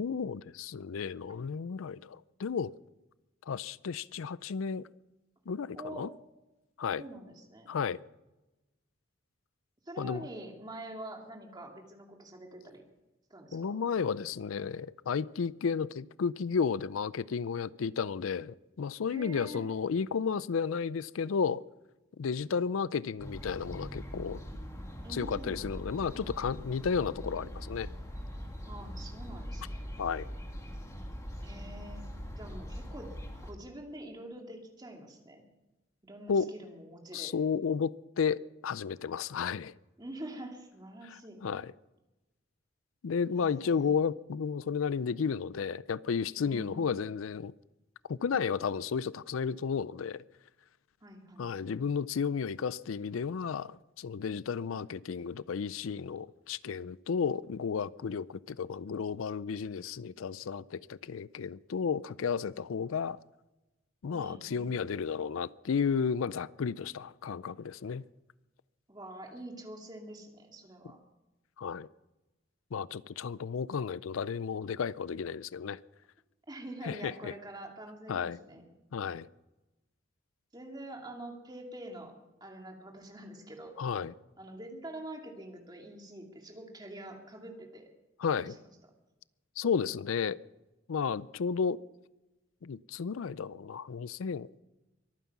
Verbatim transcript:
そうですね。何年ぐらいだろう。でも、足してなな、はちねんぐらいかな。はそうい。なんですね。はい。それまあでも、より前は何か別のことされてたりしたんですこのか？前はですね、アイティー 系のテック企業でマーケティングをやっていたので、まあそういう意味ではそええの e コマースではないですけど、デジタルマーケティングみたいなものは結構うん強かったりするので、まあちょっとかん似たようなところはありますね。ああ、そうなんですね。はい。へえ。じゃあもう結構ご自分でいろいろできちゃいますね。いろんなスキと、ルもお持ちで。そう思って始めてます。はい。うん素晴らしい。はい。で、まあ一応語学もそれなりにできるので、やっぱり輸出入の方がうん。全然、国内は多分そういう人たくさんいると思うので、はいはい。はい、自分の強みを生かすって意味では、そのデジタルマーケティングとか イーシー の知見と語学力っていうか、まあ、グローバルビジネスに携わってきた経験と掛け合わせた方が、まあ強みは出るだろうなっていう、まあざっくりとした感覚ですね。わあ、いい挑戦ですね、それは。はい。まあちょっとちゃんと儲かんないと誰にもでかい顔できないですけどね。いやいや、これから楽しみではい。すね。はい。全然、あの、ペイペイの、あれな、私なんですけど、はい。あの、デジタルマーケティングと イーシー ってすごくキャリア被っててびっくりはい。しました。そうですね。まあちょうどいつぐらいだろうな。にせん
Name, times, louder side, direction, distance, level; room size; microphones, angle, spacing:
voice 1, 0.0-2.7 3.5-4.9 5.5-6.1 6.8-7.0 7.7-8.0 10.0-10.3 13.5-21.6 22.2-24.4 25.1-27.9 30.0-30.3 36.3-36.5 37.1-39.7 41.0-41.7 43.0-47.5 48.1-50.2 51.4-63.2 64.0-68.0 71.6-71.9 72.7-75.8 76.8-77.3 78.1-78.4 78.9-79.3 83.8-84.1 88.2-88.5 89.6-90.4 90.9-91.8 92.6-94.5, left 6 dB, 90° left, 0.4 m, -33 dB
voice 2, 5.7-6.1 7.0-7.7 9.8-12.8 13.3-13.8 19.1-19.7 25.0-25.6 28.6-30.0 31.4-32.0 32.4-33.1 33.4-35.4 36.0-37.3 40.0-41.4 43.3-43.9 46.3-46.9 51.0-51.7 64.1-64.8 68.9-71.0 76.5-78.7 80.5-84.0 84.4-87.9 88.4-88.5, right 1 dB, 20° right, 2.5 m, -46 dB
sound 1, 23.2-33.5, equal, 15° left, 2.0 m, -42 dB
24.0 x 9.3 x 5.9 m
head